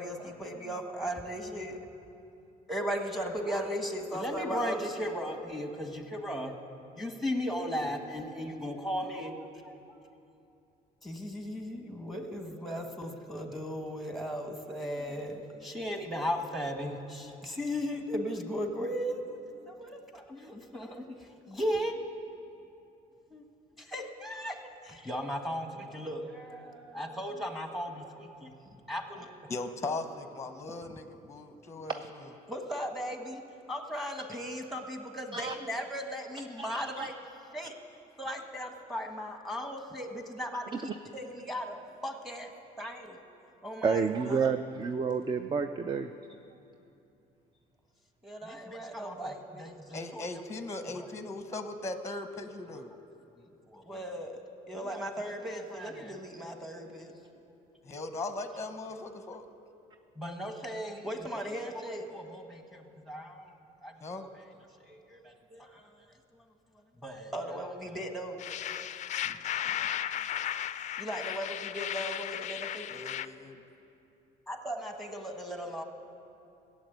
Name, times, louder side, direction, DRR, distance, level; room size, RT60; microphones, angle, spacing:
voice 1, 0.0-1.8 2.7-6.5 7.0-9.5 9.9-10.0 11.0-22.0 23.3-23.4 23.8-29.3 32.5-33.4 33.7-37.1 37.5-37.7 38.2-42.5 42.8-43.2 43.6-44.5 48.2-50.5 50.9-51.1 53.4-54.4 54.7-57.4 58.1-58.3 60.1-63.9 64.2-64.4 64.9-66.4 67.0-68.9 71.0-73.0 74.5-75.8, equal, ahead, 4 dB, 1.4 m, -37 dB
voice 2, 29.5-32.2 49.9-52.9 57.9-59.5 64.0-64.3 72.9-73.5, left 2 dB, 15° left, 8 dB, 0.9 m, -38 dB
voice 3, 36.6-37.1 40.7-40.8 43.8-46.1, right 5 dB, 25° right, 8 dB, 0.5 m, -30 dB
sound 1, 68.4-73.3, left 10 dB, 45° left, 0.4 m, -35 dB
16.0 x 7.5 x 9.3 m, 2.8 s
cardioid pair, 110°, 17 cm